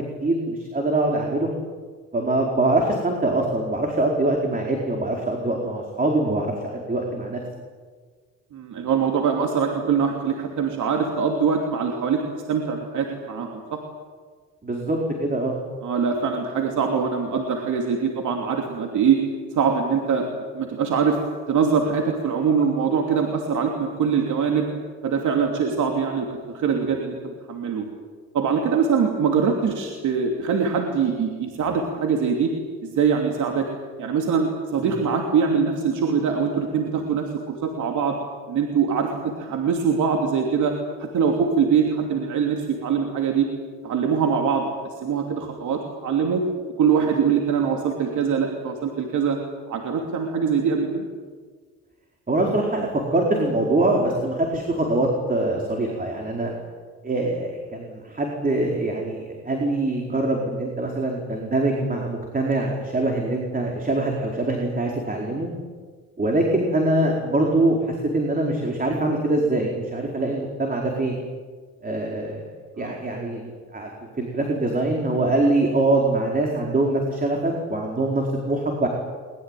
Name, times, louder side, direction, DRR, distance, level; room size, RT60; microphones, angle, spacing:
voice 1, 0.0-1.5 2.1-7.4 14.6-15.6 34.8-34.9 52.3-56.5 57.0-65.5 66.2-71.2 71.8-72.4 72.8-73.9 74.2-78.9, right 2 dB, 30° right, 0 dB, 4.7 m, -23 dB
voice 2, 8.5-13.8 15.8-19.2 19.5-21.2 21.5-24.7 25.0-27.8 28.3-32.5 32.8-33.7 34.0-38.2 38.5-39.1 39.4-40.7 41.0-43.5 43.8-44.7 45.0-46.4 46.8-49.4 49.7-51.0 72.8-72.9, right 6 dB, 75° right, 2 dB, 3.0 m, -23 dB
22.5 x 21.5 x 9.3 m, 1.5 s
cardioid pair, 90°, 30 cm